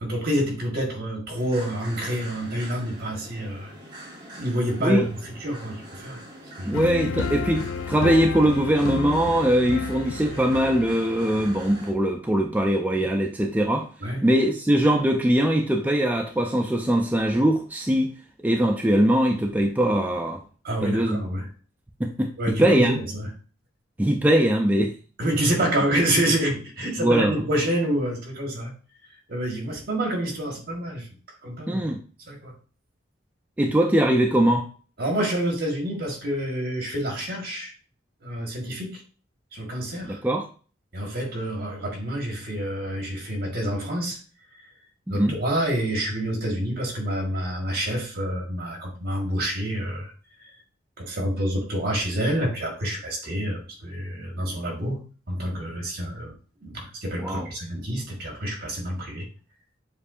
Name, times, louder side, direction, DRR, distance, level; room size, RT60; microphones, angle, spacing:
voice 1, 0.0-3.7 4.4-6.2 6.6-6.8 14.0-14.3 20.6-21.5 22.4-23.3 25.2-28.7 29.3-31.1 31.4-31.8 32.3-32.5 35.0-37.7 38.2-39.0 39.5-40.2 40.9-44.2 45.1-50.1 51.0-56.3 56.6-59.3, right 1 dB, 55° right, 1 dB, 1.5 m, -28 dB
sound 1, 1.3-11.9, right 1 dB, 25° right, 1.5 m, -43 dB
voice 2, 6.6-7.6 7.9-13.9 14.2-18.1 18.4-20.4 20.8-21.2 22.0-22.9 24.0-24.9 27.0-27.3 31.7-32.0 33.6-34.7 40.0-40.5 45.1-45.4 57.2-57.5, right 1 dB, 10° right, 2 dB, 0.3 m, -21 dB
sound 2, 6.7-11.9, left 6 dB, 75° left, 0.3 m, -32 dB
6.9 x 2.7 x 2.5 m, 0.39 s
head